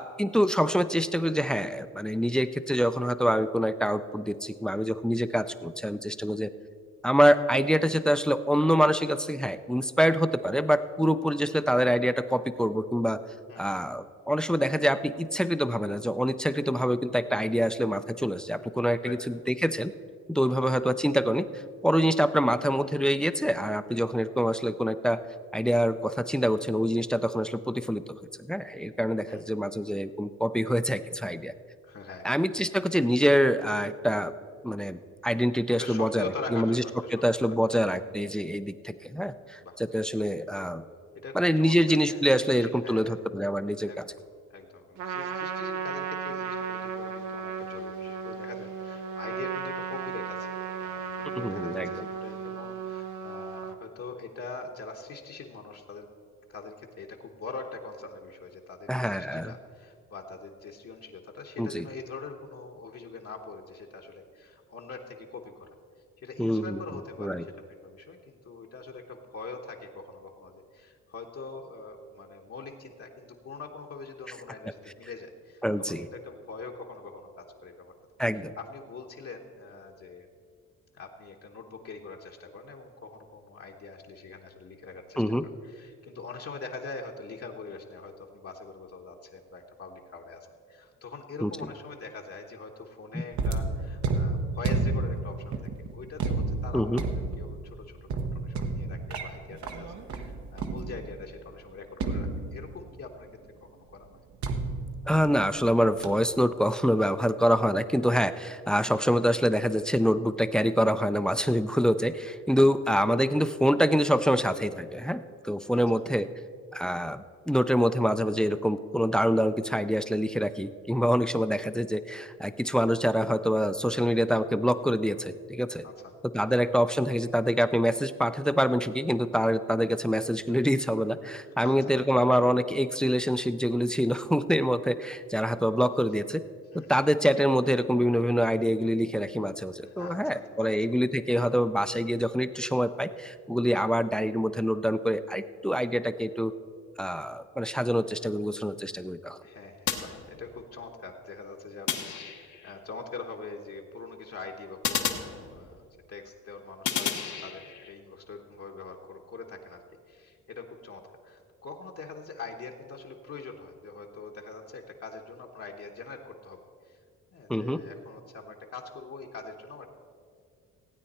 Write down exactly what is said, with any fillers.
কিন্তু সবসময় চেষ্টা করি যে হ্যাঁ, মানে নিজের ক্ষেত্রে যখন হয়তো আমি কোন একটা আউটপুট দিচ্ছি কিংবা আমি যখন নিজে কাজ করছি, আমি চেষ্টা করি যে আমার আইডিয়াটা যাতে আসলে অন্য মানুষের কাছ থেকে হ্যাঁ, ইন্সপায়ার্ড হতে পারে। বাট পুরোপুরি যে আসলে তাদের আইডিয়াটা কপি করব কিংবা আ অনেক সময় দেখা যায় আপনি ইচ্ছাকৃতভাবে না যে অনিচ্ছাকৃতভাবেও কিন্তু একটা আইডিয়া আসলে মাথায় চলে আসছে। আপনি কোন একটা কিছু দেখেছেন, কিন্তু ওইভাবে হয়তোবা চিন্তা করেননি। পরে ওই জিনিসটা আপনার মাথার মধ্যে রয়ে গিয়েছে। আর আপনি যখন এরকম আসলে কোন একটা আইডিয়ার কথা চিন্তা করছেন, ওই জিনিসটা তখন আসলে প্রতিফলিত হয়েছে। হ্যাঁ? এর কারণে দেখা যায় যে মাঝে, মাঝে এরকম কপি হয়ে যায় কিছু আইডিয়া। রাইট। আমি চেষ্টা করছি নিজের আ একটা মানে আইডেন্টিটি একটা আসলে বজায় সক্রিয়তা রাখতে কিংবা রাখার নিজের জন্য। সক্রিয়তা আসলে বজায় রাখতে এই যে এই দিক থেকে, হ্যাঁ? বাহ! যাতে আসলে আ এটা মানে খুব নিজের চমৎকার জিনিসগুলি বললেন আসলে যে এরকম তুলে হ্যাঁ, ধরতে পারি আমার নিজের কাছে। একদম, একদম। যে সৃষ্টিশীল কাজের ক্ষেত্রে এই জিনিসটা মেইনটেইন করা কিন্তু অনেকটা জরুরি। বিশেষ করে দেখা যায় আইডিয়ার কিন্তু একটা কপিরাইট আছে। হুম, হুম, দেখা হুম, যাচ্ছে একদম। যে এবং আ হয়তো এটা যারা সৃষ্টিশীল মানুষ তাদের তাদের ক্ষেত্রে এটা খুব বড় একটা কনসার্ন এর বিষয় যে তাদের যে হ্যাঁ, সৃষ্টিটা বা তাদের যে সৃজনশীলতাটা সেটা জি। যেন এই ধরনের কোনো অভিযোগে না পড়ে যে সেটা আসলে অন্যের থেকে কপি করা। সেটা হুম, ইন্সপায়ার হুম, করা হুম, হতে পারে রাইট। সেটা ভিন্ন বিষয়। কিন্তু এটা আসলে একটা ভয়ও থাকে কখনো, কখনো যে হয়তো আ মানে মৌলিক চিন্তা কিন্তু কোনো না কোনোভাবে যদি অন্য কোনো আইডিয়ার সাথে মিলে যায় আ তখন জি, কিন্তু একটা ভয়ও কখনো, কখনো কাজ করে এই ব্যাপারটাতে। একদম। আপনি বলছিলেন আ যে আপনি একটা নোটবুক ক্যারি করার চেষ্টা করেন এবং কখনো কোনো আইডিয়া আসলে সেখানে আসলে লিখে রাখার হুম, চেষ্টা হুম। করেন। কিন্তু অনেক সময় দেখা যায় হয়তো লিখার পরিবেশ নেই। হয়তো আপনি বাসে করে কোথাও যাচ্ছেন বা একটা পাবলিক ক্রাউডে আছেন। তখন এরকম জি। অনেক সময় দেখা যায় যে হয়তো ফোনে একটা আ ভয়েস রেকর্ডের একটা অপশন থাকে। ওইটাতে হচ্ছে তারা হুম, হুম। অনেক সময় কেউ ছোট, ছোট নোট অনেক সময় নিয়ে রাখে বা আইডিয়া যেটা আছে আ মূল যে আইডিয়াটা সেটা অনেক সময় রেকর্ড করে রাখে। এরকম কি আপনার ক্ষেত্রে কখনো করা হয়? আ না আসলে আমার ভয়েস নোট কখনো ব্যবহার করা হয় না। কিন্তু হ্যাঁ, আ সবসময় তো আসলে দেখা যাচ্ছে নোটবুকটা ক্যারি করা হয় না। মাঝে, মাঝে ভুলেও যাই। কিন্তু আ আমাদের কিন্তু ফোনটা কিন্তু সবসময় সাথেই থাকে। হ্যাঁ? তো ফোনের আচ্ছা। মধ্যে আ নোটের মধ্যে মাঝে, মাঝে এরকম কোনো দারুণ, দারুণ কিছু আইডিয়া আসলে লিখে রাখি। কিংবা অনেক সময় দেখা যায় যে আ কিছু মানুষ যারা হয়তোবা সোশ্যাল মিডিয়াতে আমাকে ব্লক করে দিয়েছে। ঠিক আছে? আচ্ছা। তো তাদের একটা অপশন থাকে যে তাদেরকে আপনি মেসেজ পাঠাতে পারবেন ঠিকই কিন্তু তার তাদের কাছে মেসেজগুলো রিচ হবে না। আমি কিন্তু আচ্ছা। এরকম আমার অনেক এক্স রিলেশনশিপ যেগুলো ছিল ওদের মধ্যে যারা হয়তোবা ব্লক করে দিয়েছে। তো তাদের চ্যাটের মধ্যে এরকম বিভিন্ন, বিভিন্ন আইডিয়া এগুলি লিখে রাখি মাঝে, মাঝে। তো আচ্ছা, হ্যাঁ, আচ্ছা। পরে এগুলি থেকে হয়তো বাসায় গিয়ে যখন একটু সময় পাই, ওগুলি আবার ডায়েরির মধ্যে নোট ডাউন করে আরেকটু আইডিয়াটাকে একটু আ মানে সাজানোর চেষ্টা করি, গোছানোর চেষ্টা করি তখন। হ্যাঁ, হ্যাঁ। বাহ! এটা খুব চমৎকার। দেখা যাচ্ছে যে আপনি আ চমৎকারভাবে যে পুরোনো কিছু আইডি বা পুরোনো আ যে টেক্সট দেওয়ার মানুষ তাদের তাদের এই ইনবক্সটা এরকমভাবে ব্যবহার করে করে থাকেন আরকি। এটা খুব চমৎকার। কখনো দেখা যায় যে আইডিয়ার কিন্তু আসলে প্রয়োজন হয়। যে হয়তো দেখা যাচ্ছে একটা কাজের জন্য আপনার আইডিয়া জেনারেট করতে হবে। হ্যাঁ? হুম, যে হুম। এখন হচ্ছে আমরা একটা কাজ করব এই কাজের জন্য আমার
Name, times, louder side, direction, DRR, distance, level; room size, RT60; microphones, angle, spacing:
voice 1, 0.0-6.5 7.0-13.2 13.6-19.9 20.3-25.2 25.5-28.0 28.5-31.5 32.2-34.3 34.6-36.8 37.1-39.6 39.9-40.8 41.3-44.0 51.3-51.9 58.9-59.5 61.6-61.9 66.4-66.8 67.2-67.4 75.6-76.1 78.2-78.5 85.2-85.4 91.4-91.5 93.1-93.2 96.7-97.0 105.1-116.3 116.7-125.9 126.3-136.4 136.7-146.5 147.0-149.4 167.5-167.8, equal, 5° left, 12 dB, 0.4 m, -26 dB
voice 2, 13.5-13.8 19.0-19.2 20.4-20.5 29.3-29.4 31.8-32.6 35.8-37.5 39.6-39.8 41.1-41.3 41.6-43.2 43.8-44.0 44.5-50.5 50.8-56.1 56.5-65.7 66.2-77.9 78.3-80.3 80.9-103.3 103.9-104.2 108.6-108.7 115.7-115.8 125.8-125.9 126.4-126.5 131.6-132.0 136.7-137.0 139.8-140.7 143.7-143.8 149.4-159.8 160.1-167.0 167.3-169.9, left 4 dB, 55° left, 0 dB, 1.1 m, -43 dB
Trumpet, 45.0-53.8, right 6 dB, 90° right, 0.9 m, -35 dB
sound 1, 93.3-101.3 102.0-103.0 104.4-105.7 106.0-106.4, right 3 dB, 70° right, 1.1 m, -31 dB
Silenced Sniper Rifle, 149.9-150.8 151.9-152.7 154.8-156.0 156.8-157.9, left 8 dB, 80° left, 1.3 m, -32 dB
16.5 x 8.9 x 4.3 m, 2.1 s
cardioid pair, 90°, 30 cm